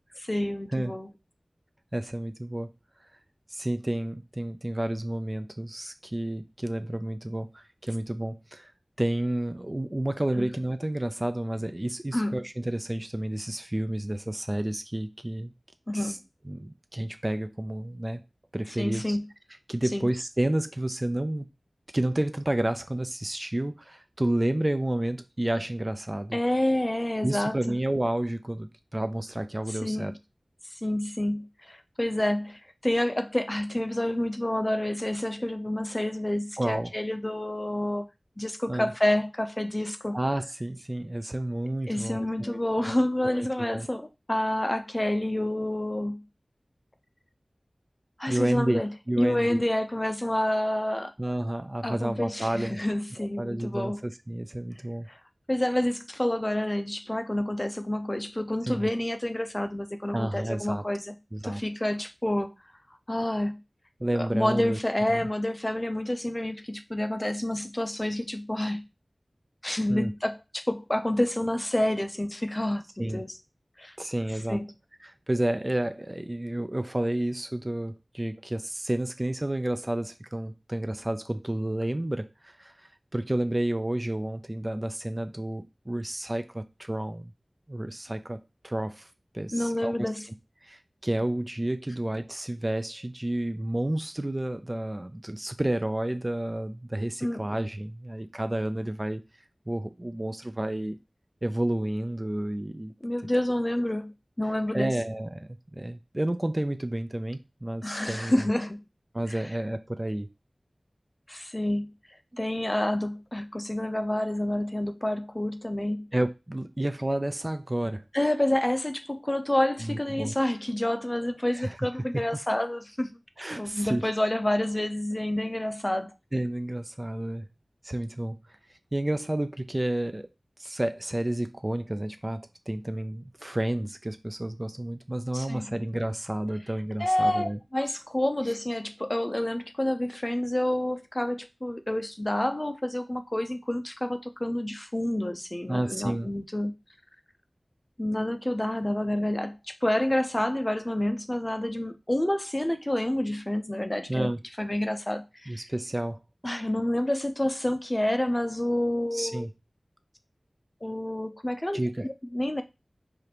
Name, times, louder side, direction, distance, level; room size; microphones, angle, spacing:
voice 1, 0.2-1.1 10.4-10.5 12.1-12.4 15.9-16.2 18.8-19.3 19.9-20.1 26.3-27.6 29.7-30.2 30.8-38.1 38.4-40.2 41.9-46.2 48.2-48.9 49.2-51.1 51.8-54.0 55.1-55.2 55.5-61.1 61.4-62.5 63.1-63.6 64.1-68.8 69.6-73.3 73.8-74.0 74.5-74.7 89.5-90.3 97.2-97.4 103.0-104.9 107.8-108.8 109.3-109.6 111.3-111.9 112.4-116.1 118.1-123.2 123.6-126.1 135.3-135.7 137.0-146.7 148.0-154.3 154.6-155.6 156.4-159.5 160.8-162.6, left 1 dB, 25° left, 0.5 m, -28 dB
voice 2, 1.9-2.7 3.5-8.7 9.0-15.5 15.9-16.2 16.4-18.2 18.5-19.2 19.7-21.5 21.9-26.4 27.2-30.1 36.6-36.9 38.7-38.9 40.1-42.6 42.8-42.9 43.2-43.9 48.3-48.8 49.1-49.6 51.2-52.8 53.2-55.1 58.6-58.9 60.1-60.8 61.3-61.6 64.0-64.8 65.1-65.3 69.9-70.1 73.0-73.2 74.0-74.6 75.0-82.7 83.1-87.3 87.7-88.4 88.6-89.1 89.3-90.1 90.6-99.2 99.7-101.0 101.4-102.9 104.7-108.5 109.1-110.3 116.1-118.0 119.8-120.3 121.5-121.8 123.4-124.0 126.3-127.5 127.8-128.4 128.9-130.3 130.6-137.6 145.7-146.3 154.1-154.4 155.5-156.2 159.1-159.5 161.7-162.1, right 1 dB, 30° right, 0.4 m, -30 dB
4.9 x 2.5 x 2.9 m
wide cardioid pair, 50°, 0 cm